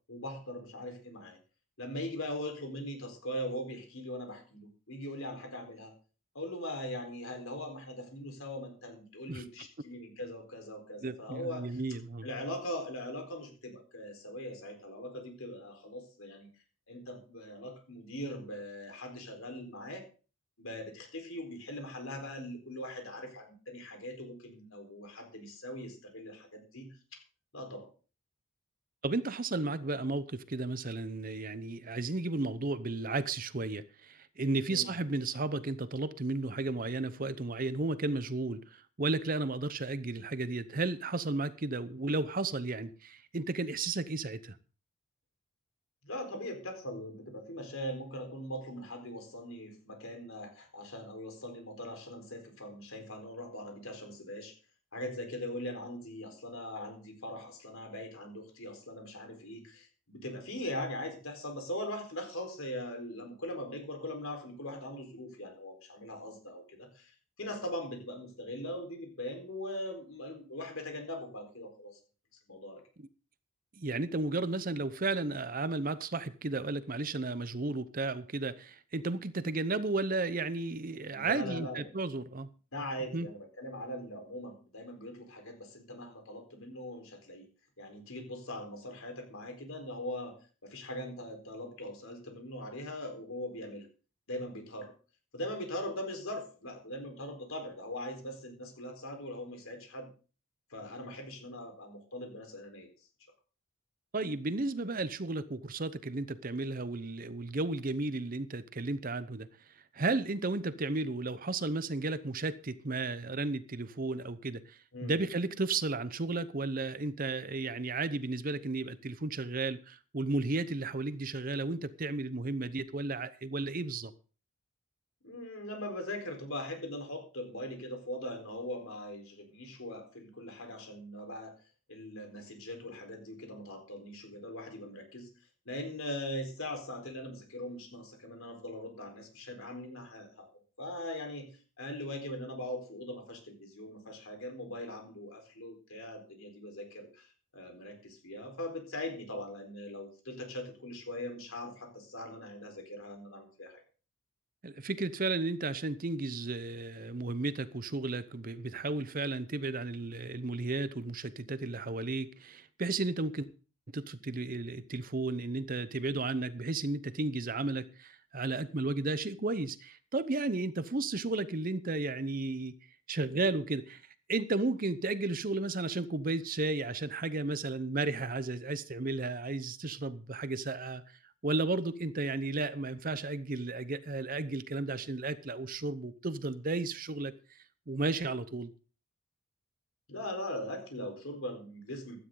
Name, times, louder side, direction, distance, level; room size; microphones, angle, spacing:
voice 1, 0.1-1.4 1.8-5.9 6.3-11.8 12.2-16.5 16.9-20.0 20.6-27.2 27.5-27.9 34.7-34.9 46.0-54.6 54.9-72.0 72.5-72.8 81.1-81.9 82.7-87.5 87.8-90.4 90.6-93.9 94.3-94.9 95.3-100.1 100.7-102.9 114.9-115.2 125.2-131.5 131.9-135.3 135.7-141.5 141.8-147.3 147.5-153.8 190.1-192.2, left 1 dB, 70° left, 4.3 m, -41 dB
voice 2, 11.0-12.3 29.0-44.6 73.0-73.1 73.8-82.5 83.1-83.3 104.1-109.5 109.9-124.1 154.6-163.5 163.9-172.7 173.1-174.0 174.3-181.0 181.4-187.3 187.9-188.7, right 3 dB, 40° right, 0.8 m, -33 dB
16.0 x 12.5 x 3.9 m
head